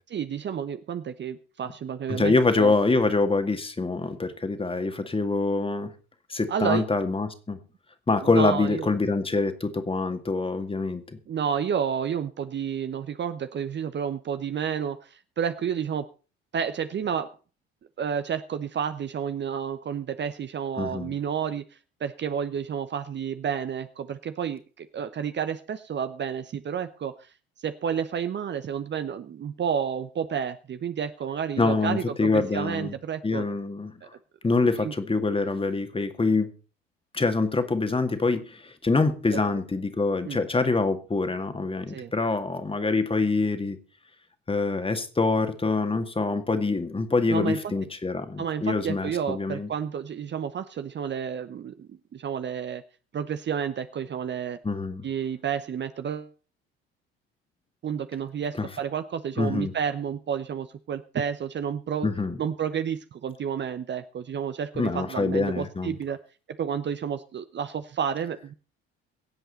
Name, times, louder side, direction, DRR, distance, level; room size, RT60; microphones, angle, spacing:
voice 1, 0.1-2.7 6.5-6.8 8.2-8.9 11.3-16.1 16.5-17.3 18.0-21.6 22.0-27.3 27.6-33.4 34.6-34.9 39.3-39.4 40.2-40.4 41.9-42.1 47.3-47.7 48.4-52.8 53.1-54.6 55.0-56.3 57.8-62.1 62.4-66.2 66.6-68.5, right 8 dB, 35° right, 11 dB, 1.0 m, -30 dB
voice 2, 2.1-5.9 6.3-7.6 8.1-11.0 20.8-21.1 31.6-32.9 33.2-33.9 34.4-36.5 37.1-43.8 44.5-49.7 54.6-55.1 58.6-58.7 59.4-59.7 62.0-62.4 64.8-66.0, left 3 dB, 15° left, 8 dB, 2.0 m, -25 dB
24.0 x 8.1 x 4.1 m, 0.34 s
hypercardioid pair, 60°, 31 cm